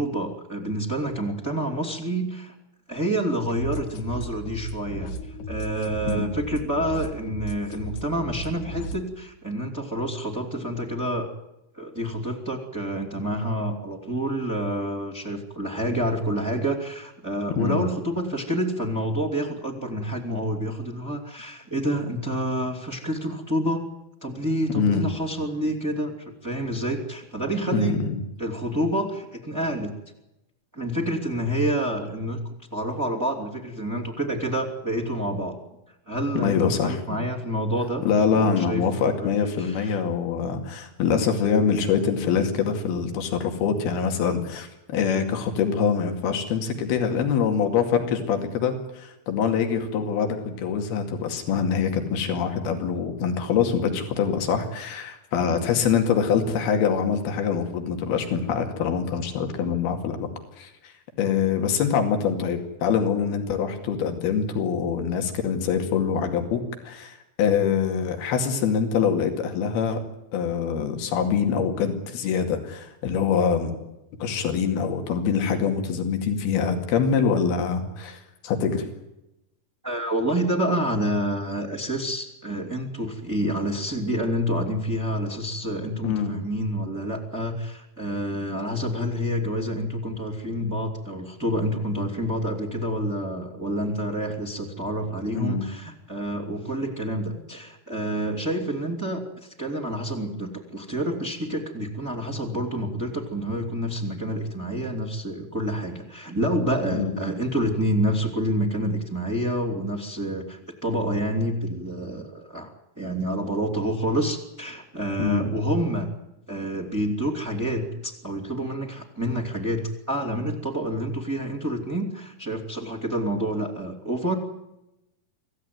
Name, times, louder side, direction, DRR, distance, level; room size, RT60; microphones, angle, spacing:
voice 1, 0.0-2.5 2.9-11.3 11.7-23.8 24.2-28.0 28.4-29.9 30.7-32.4 32.7-35.6 36.1-38.0 38.3-38.8 39.2-40.0 79.8-112.7 113.0-116.1 116.5-124.3, right 1 dB, 5° right, -2 dB, 2.0 m, -28 dB
sound 1, 3.5-9.0, equal, 60° left, 2.8 m, -35 dB
voice 2, 24.7-25.1 27.7-28.2 36.4-37.2 38.0-60.3 60.6-60.7 61.2-70.0 70.3-73.7 74.2-78.9 86.0-86.3 95.4-95.6 106.9-107.1 115.2-115.6, left 6 dB, 80° left, 5 dB, 4.3 m, -24 dB
26.0 x 15.5 x 9.5 m, 0.92 s
omnidirectional pair, 4.4 m